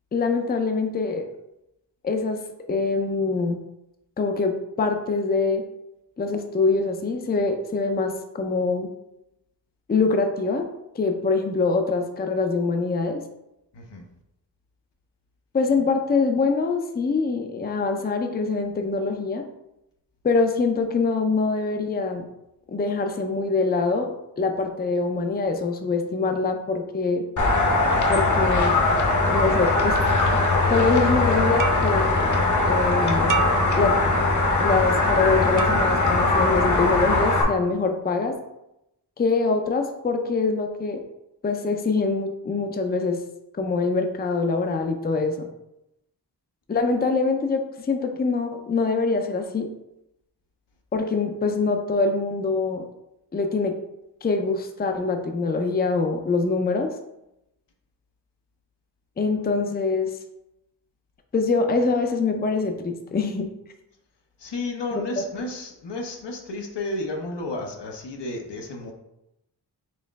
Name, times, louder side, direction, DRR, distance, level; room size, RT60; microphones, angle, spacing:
voice 1, 0.1-1.3 2.0-2.4 2.7-3.6 4.2-5.6 6.2-8.9 9.9-10.7 10.9-13.2 15.5-19.4 20.2-22.3 22.7-24.1 24.4-27.2 28.1-28.8 29.3-30.1 30.7-32.1 32.7-33.3 33.7-34.0 34.6-38.4 39.2-41.0 41.4-43.2 43.6-45.5 46.7-49.7 50.9-52.9 53.3-53.8 54.2-56.9 59.2-60.1 61.3-63.5 64.9-65.2, left 4 dB, 25° left, 5 dB, 0.5 m, -24 dB
voice 2, 13.7-14.0 64.4-68.9, left 2 dB, 80° left, 2 dB, 0.8 m, -32 dB
sound 1, 27.4-37.4, left 2 dB, 45° left, 0.8 m, -21 dB
sound 2, 31.6-32.1 33.3-34.2 35.6-36.2, right 5 dB, 55° right, 0.4 m, -30 dB
4.5 x 3.0 x 3.5 m, 0.87 s
wide cardioid pair, 80°, 41 cm